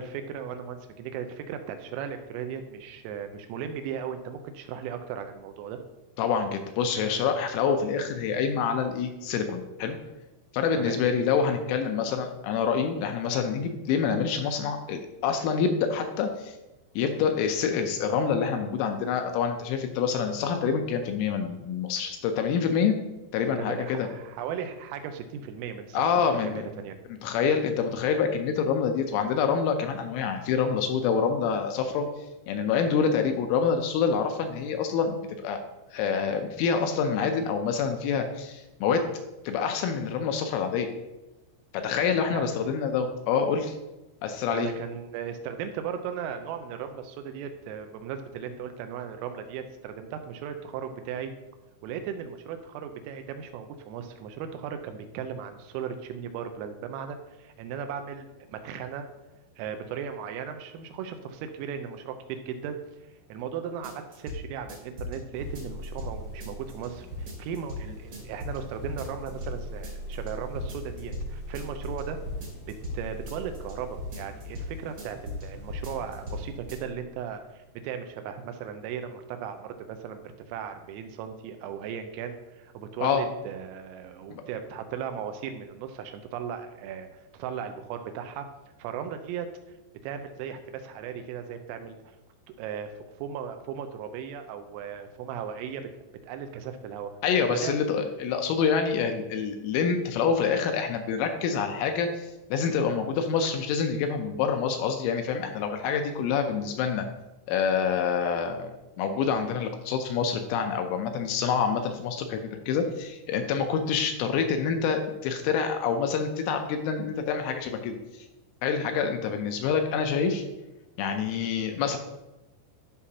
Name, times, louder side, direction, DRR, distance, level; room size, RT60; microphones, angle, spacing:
voice 1, 0.0-5.8 10.8-11.0 23.6-26.1 26.4-27.0 42.3-42.5 44.5-51.3 51.8-59.1 59.6-62.8 63.3-72.2 72.9-88.5 88.8-89.5 90.0-92.0 92.6-95.8 96.2-97.1 97.5-97.7, right 8 dB, 85° right, 7 dB, 3.3 m, -37 dB
voice 2, 6.2-10.0 10.5-16.5 17.0-23.0 23.3-24.1 25.9-26.7 27.2-32.1 32.5-35.6 35.9-39.0 39.5-40.9 41.7-43.8 44.2-44.7 83.0-83.2 84.3-84.4 97.2-107.1 107.5-118.3 118.6-120.4 121.0-122.0, left 6 dB, 80° left, 5 dB, 3.0 m, -27 dB
sound 1, 63.8-64.4 64.7-66.1 66.4-66.9 67.1-67.8 68.1-68.6 68.8-69.5 69.8-70.3 70.5-71.3 71.5-73.0 73.3-73.7 74.0-74.7 75.0-75.4 75.7-76.4 76.7-76.8, left 2 dB, 45° right, 1.7 m, -36 dB
sound 2, 65.3-77.2, equal, 35° left, 1.2 m, -42 dB
13.0 x 5.7 x 2.8 m, 1.0 s
omnidirectional pair, 6.0 m